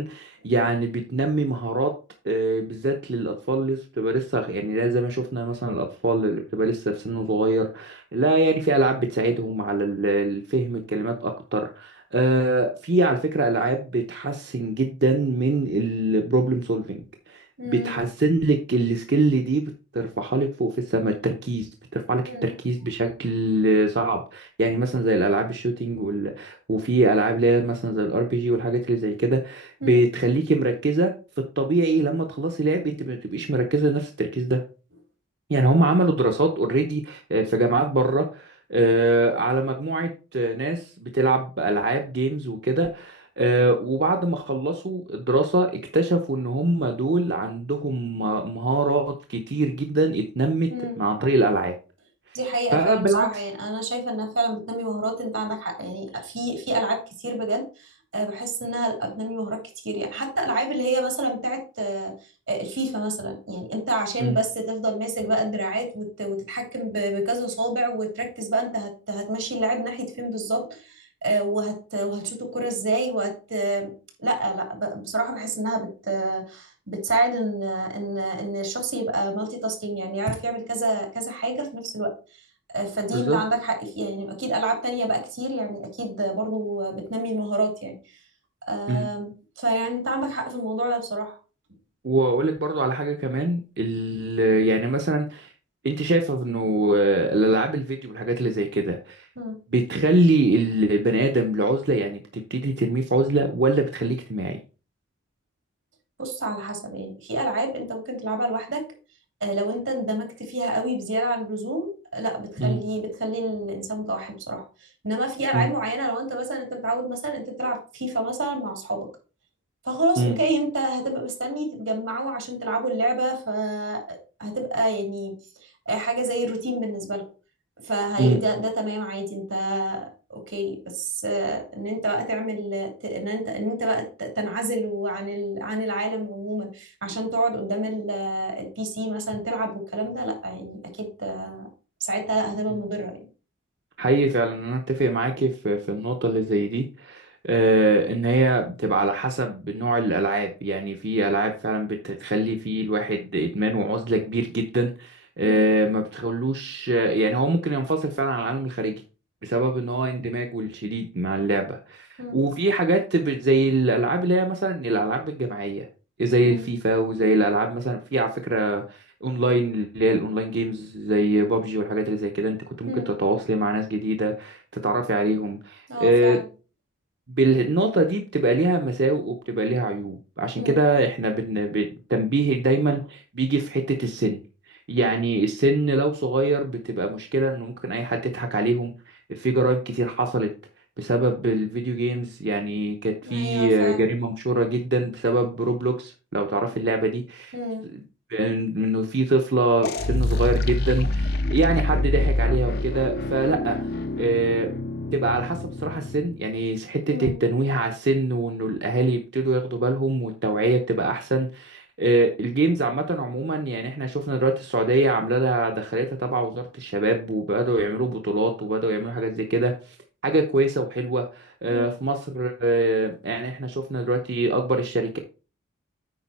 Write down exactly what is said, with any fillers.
يعني بتنمي مهارات آه، بالذات للأطفال اللي لسه بتبقى لسه يعني لا زي ما شفنا مثلا الأطفال اللي بتبقى لسه في سن صغير. لا يعني في ألعاب بتساعدهم على ال- الفهم الكلمات أكتر. آه، في على فكرة ألعاب بتحسن جدا من البروبلم سولفينج. مم. بتحسن لك السكيل دي، بترفعها لك فوق في السماء. التركيز بترفع لك مم. التركيز بشكل صعب. يعني مثلا زي الالعاب الشوتينج وال... وفي العاب اللي هي مثلا زي الار بي جي والحاجات اللي زي كده، مم. بتخليكي مركزه في الطبيعي. لما تخلصي لعب انت ما بتبقيش مركزه نفس التركيز ده. يعني هم عملوا دراسات اوريدي في جامعات بره، آه، على مجموعة آه، ناس بتلعب ألعاب جيمز وكده. آه، وبعد ما خلصوا الدراسة اكتشفوا إن هم دول عندهم مهارات كتير جدا اتنمت مم. عن طريق الألعاب. دي حقيقة فعلا بصراحة، فبالعكس. يعني أنا شايفة إنها فعلا بتنمي مهارات. أنت عندك حق، يعني في في ألعاب كتير بجد آه، بحس إنها بتنمي مهارات كتير. يعني حتى ألعاب اللي هي مثلا بتاعت آه، آه، الفيفا مثلا، يعني أنت عشان مم. بس تفضل ماسك بقى الدراعات وت- وتتحكم ب- بكذا صابع وتركز بقى أنت هت هتمشي اللاعب ناحية فين بالظبط، آه، وهت وهتشوط الكرة إزاي وهت لا لا ب- بصراحة بحس إنها بت بتساعد إن إن إن الشخص يبقى مالتي تاسكينج، يعني يعرف يعمل كذا كذا حاجة في نفس الوقت. آه، فدي انت بالظبط. عندك حق فيها، يعني اكيد العاب تانية بقى كتير يعني اكيد برضو بتنمي المهارات يعني. آم، فيعني انت عندك حق في الموضوع ده بصراحة. واقول لك برضو على حاجه كمان ال... يعني مثلا انت شايفه انه آه، الالعاب الفيديو والحاجات اللي زي كده مم. بتخلي البني ادم لعزله، يعني بتبتدي ترميه في عزله، ولا بتخليه اجتماعي؟ بص على حسب، يعني في العاب انت ممكن تلعبها لوحدك، آه، لو انت اندمجت فيها قوي بزيادة عن اللزوم لا مم. بتخلي بتخلي الانسان متوحد بصراحة. انما في العاب مم. معينة، لو انت مثلا انت متعود مثلا انت بتلعب فيفا مثلا مع اصحابك، فخلاص مم. اوكي انت هتبقى مستني تتجمعوا عشان تلعبوا اللعبة، فهتبقى يعني حاجة زي الروتين بالنسبة لكم. فهي مم. ده, ده تمام عادي انت اوكي. بس آه، ان انت بقى تعمل ت- ان انت ان انت بقى ت- تنعزل عن ال- عن العالم عموما عشان تقعد قدام ال- البي سي مثلا تلعب والكلام ده، لا يعني اكيد آه، ساعتها هتبقى مضرة يعني. حقيقي فعلا انا اتفق معاكي في في النقطه اللي زي دي. آه، ان هي بتبقى على حسب نوع الالعاب. يعني في العاب فعلا بتخلي فيه الواحد ادمان وعزله كبير جدا. مم. آه، ما بتخلوش يعني هو ممكن ينفصل فعلا عن العالم الخارجي بسبب ان هو اندماجه الشديد مع اللعبه. مم. وفي حاجات بت- زي الالعاب اللي هي مثلا الالعاب الجماعيه، زي مم. الفيفا وزي الالعاب مثلا في على فكره اونلاين اللي هي الاونلاين جيمز زي بابجي والحاجات اللي زي كده. انت كنت ممكن مم. تتواصلي مع ناس جديده، تتعرفي عليهم. اه آه، فعلا. بالنقطة دي بتبقى ليها مساوئ وبتبقى ليها عيوب. عشان مم. كده احنا بن... التنبيه دايما بيجي في حتة السن. يعني السن لو صغير بتبقى مشكلة انه ممكن اي حد يضحك عليهم. في جرائم كتير حصلت بسبب الفيديو جيمز. يعني كانت ايوه في فعلا. جريمة مشهورة جدا بسبب روبلوكس، لو تعرفي اللعبة دي. مم. انه في طفلة في سن صغير جدا، يعني حد ضحك عليها وكده. فلا آه، تبقى على حسب صراحة السن. يعني حتة مم. التنويه على السن وإنه الأهالي يبتدوا ياخدوا بالهم والتوعية بتبقى أحسن. آه، الجيمز عامة عموما، يعني احنا شفنا دلوقتي السعودية عاملة لها دخلتها تبع وزارة الشباب، وبدأوا يعملوا بطولات وبدأوا يعملوا حاجات زي كده. حاجة كويسة وحلوة. آه، مم. في مصر آه، يعني احنا شفنا دلوقتي أكبر الشركات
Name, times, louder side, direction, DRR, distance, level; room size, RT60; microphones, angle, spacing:
voice 1, 0.0-1.9 2.2-17.0 17.3-31.1 31.6-34.6 35.5-50.7 51.0-51.7 52.7-53.3 64.2-64.4 83.1-83.4 88.9-89.0 92.0-95.5 95.8-99.3 99.7-104.6 112.6-112.8 115.5-115.7 120.2-120.4 128.2-128.4 144.0-159.0 159.4-165.9 166.2-176.4 177.3-184.4 184.7-190.5 191.0-197.5 197.9-198.0 198.3-203.9 204.2-204.7 205.1-219.9 220.2-225.2, right 2 dB, 55° right, 4 dB, 0.8 m, -23 dB
voice 2, 17.6-17.9 22.2-22.5 29.8-30.1 50.7-51.0 52.3-62.1 62.5-73.9 74.2-82.1 82.7-88.0 88.7-91.4 99.4-99.6 106.2-108.8 109.4-114.6 115.0-119.1 119.8-125.3 125.6-127.2 127.8-141.7 142.0-143.2 155.4-155.6 162.2-162.4 166.4-166.7 172.8-173.1 175.9-176.4 180.6-180.8 185.0-185.2 193.2-194.1 197.5-197.9 207.0-207.4 221.7-222.0, right 1 dB, 85° right, 3 dB, 2.9 m, -27 dB
sound 1, 199.8-206.4, left 2 dB, 50° left, 0.5 m, -26 dB
8.7 x 5.3 x 4.2 m, 0.33 s
head